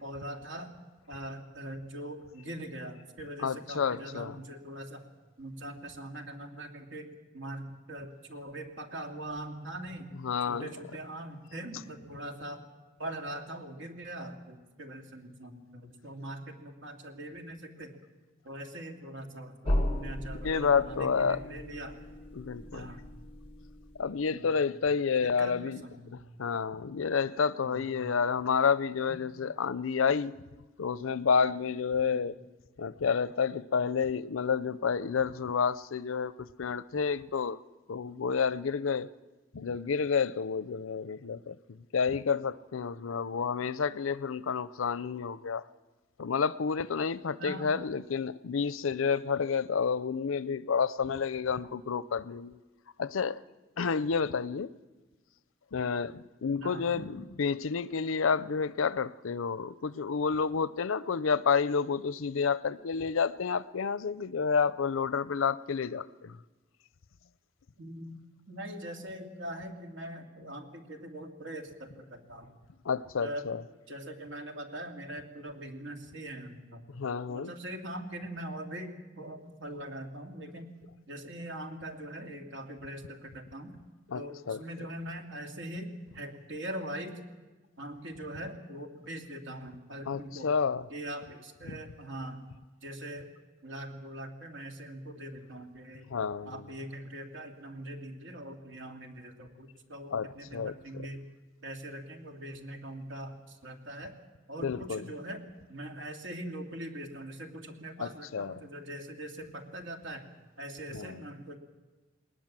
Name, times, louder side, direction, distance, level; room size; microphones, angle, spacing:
voice 1, 0.0-0.7 1.1-5.1 5.4-10.1 10.5-12.6 13.0-18.0 18.4-22.0 22.7-23.0 24.3-24.6 25.2-26.2 27.6-27.9 32.0-32.2 47.4-47.7 54.3-54.4 56.6-57.0 67.8-68.2 68.5-72.5 73.2-76.8 77.3-80.7 81.1-83.8 84.1-87.1 87.8-90.5 90.9-92.5 92.8-93.3 93.6-96.1 96.4-101.3 101.6-104.1 104.5-105.4 105.7-110.2 110.6-111.6, right 1 dB, 80° right, 2.5 m, -42 dB
voice 2, 3.4-4.4 10.2-10.7 20.4-21.4 22.3-22.9 24.0-25.8 26.1-30.3 30.8-32.3 32.8-37.6 37.9-39.1 39.5-45.6 46.2-52.6 53.0-53.4 53.8-54.7 55.7-66.4 72.8-73.6 76.9-77.5 84.1-84.2 84.5-84.6 90.1-90.9 96.1-96.7 100.1-101.1 104.6-105.1 108.0-108.6 110.9-111.2, left 6 dB, 90° left, 0.6 m, -30 dB
sound 1, 19.6-24.3, left 1 dB, 25° left, 1.6 m, -36 dB
20.0 x 19.5 x 7.5 m
head